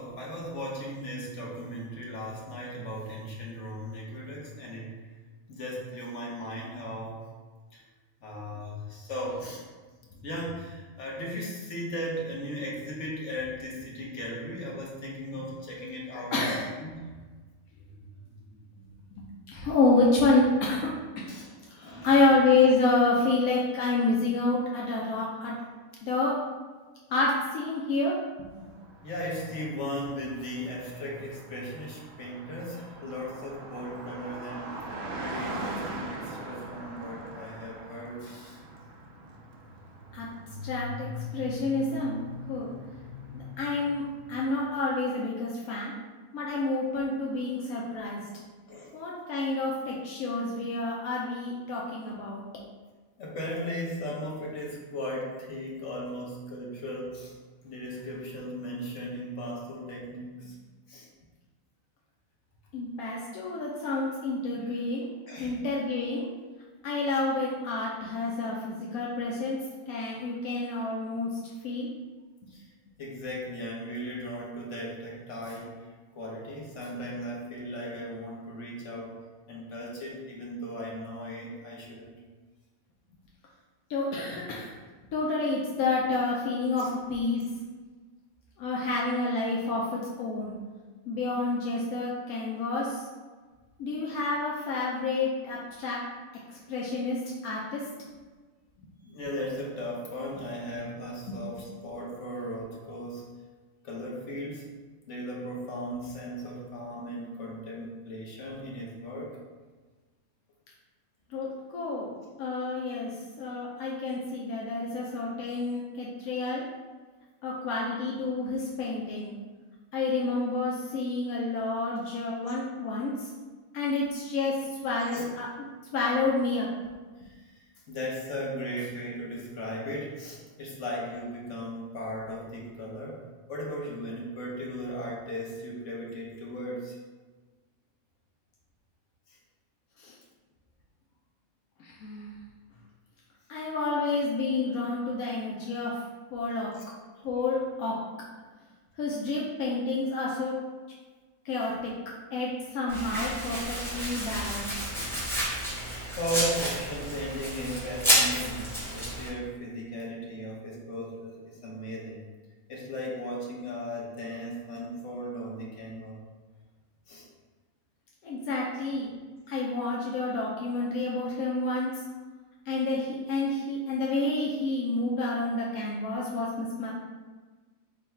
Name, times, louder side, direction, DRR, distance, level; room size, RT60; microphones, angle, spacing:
voice 1, 0.0-4.9 5.5-7.2 7.7-7.8 8.2-9.6 10.2-16.5 16.8-16.9 21.3-22.2 29.0-34.7 35.1-38.6 48.7-48.9 53.2-57.3 57.6-60.5 60.9-61.1 64.5-64.8 65.3-65.6 72.5-72.6 73.0-75.7 76.1-79.2 79.5-82.1 86.8-86.9 99.0-103.2 103.8-104.7 105.1-109.4 125.0-125.3 127.3-127.4 127.9-133.2 133.5-136.9 156.2-162.2 162.7-166.2 167.1-167.3, equal, 60° left, -3 dB, 1.1 m, -37 dB
voice 2, 16.3-16.7 19.5-20.9 22.0-25.6 26.0-26.4 27.1-28.5 40.1-40.3 40.6-41.1 41.3-42.2 42.5-42.7 43.3-44.0 44.3-45.9 46.3-48.2 48.9-52.5 62.7-65.1 65.4-66.3 66.8-69.6 69.9-71.3 71.6-71.9 83.9-84.7 85.1-87.4 88.6-90.6 91.1-93.0 93.8-96.0 96.7-97.2 97.4-97.8 101.3-101.4 111.3-111.5 111.7-112.1 112.4-113.1 113.4-116.6 117.4-119.4 119.9-123.3 123.7-124.5 124.8-125.5 125.9-126.7 140.0-140.1 141.8-142.3 143.5-146.0 146.3-146.7 147.2-148.0 149.0-150.5 151.4-151.9 152.3-154.8 168.2-169.1 169.5-171.9 172.7-176.9, left 3 dB, 85° left, -4 dB, 1.1 m, -28 dB
Car passing by, 28.7-44.7, equal, 65° right, 0.7 m, -41 dB
Domestic sounds home sounds, 152.9-159.3, equal, 5° left, 0.5 m, -30 dB
3.8 x 2.2 x 4.3 m, 1.4 s
omnidirectional pair, 1.5 m